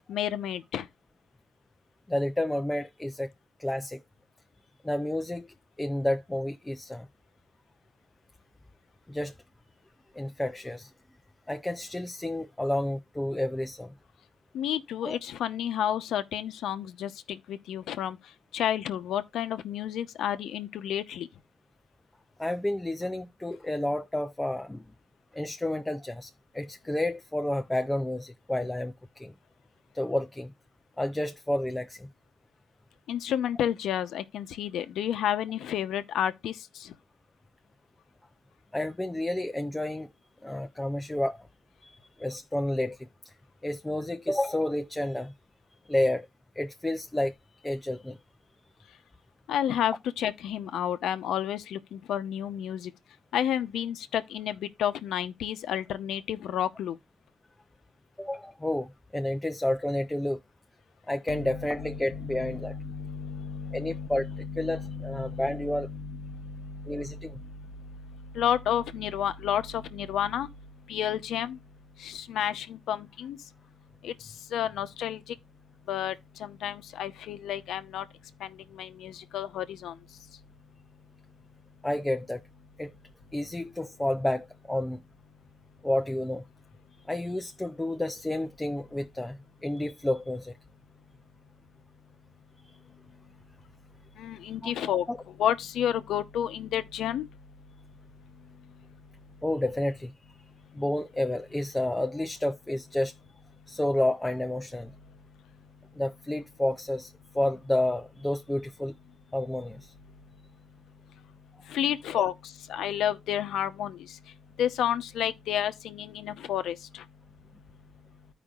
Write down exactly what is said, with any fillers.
Mermaid. The Little Mermaid is a classic. The music in that movie is uh, just infectious. I can still sing along to every song. Me too. It's funny how certain songs just stick with you from childhood. What kind of musics are you into lately? I've been listening to a lot of uh, instrumental jazz. It's great for uh, background music while I am cooking, the working, or just for relaxing. Instrumental jazz, I can see that. Do you have any favorite artists? I have been really enjoying uh, Kamashiwa Weston lately. His music is so rich and uh, layered. It feels like a journey. I'll have to check him out. I'm always looking for new music. I have been stuck in a bit of nineties alternative rock loop. Oh, an nineties alternative look. I can definitely get behind that. Any particular uh, band you are revisiting? Lot of Nirvana, lots of Nirvana, P L Jam, Smashing Pumpkins. It's uh, nostalgic, but sometimes I feel like I'm not expanding my musical horizons. I get that. It's easy to fall back on what you know. I used to do the same thing with uh, indie folk music. Mm, indie folk. What's your go-to in that genre? Oh, definitely. Bone Ever is uh, early stuff is just so raw and emotional. The Fleet Foxes for the those beautiful harmonies. Fleet Fox. I love their harmonies. They sounds like they are singing in a forest.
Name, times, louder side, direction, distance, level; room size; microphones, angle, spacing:
voice 1, 0.1-0.9 14.5-18.2 18.5-21.3 33.1-36.9 49.5-52.9 53.3-57.0 61.3-67.7 68.3-70.5 70.9-71.6 72.0-73.4 74.0-75.4 75.9-78.0 78.4-80.0 94.2-95.1 95.4-97.3 111.7-114.2 114.6-117.0, left 10 dB, 85° left, 0.7 m, -31 dB
voice 2, 2.1-3.3 3.6-4.0 4.8-5.5 5.8-7.1 9.1-9.3 10.1-10.9 11.5-13.9 15.0-15.2 22.4-24.8 25.3-29.3 29.9-30.5 31.0-32.1 38.7-40.1 40.4-41.5 41.8-43.3 43.6-45.3 45.9-46.3 46.6-48.2 58.2-60.4 61.1-62.8 63.7-65.9 66.9-67.4 81.8-82.4 82.8-82.9 83.3-85.0 85.8-86.4 87.1-90.6 92.6-92.8 94.4-94.7 95.1-95.2 99.4-100.1 100.7-103.1 103.7-104.9 106.0-108.9 109.3-109.9 112.2-112.3, left 1 dB, 10° left, 0.4 m, -30 dB
14.5 x 5.0 x 2.3 m
cardioid pair, 145°, 0 cm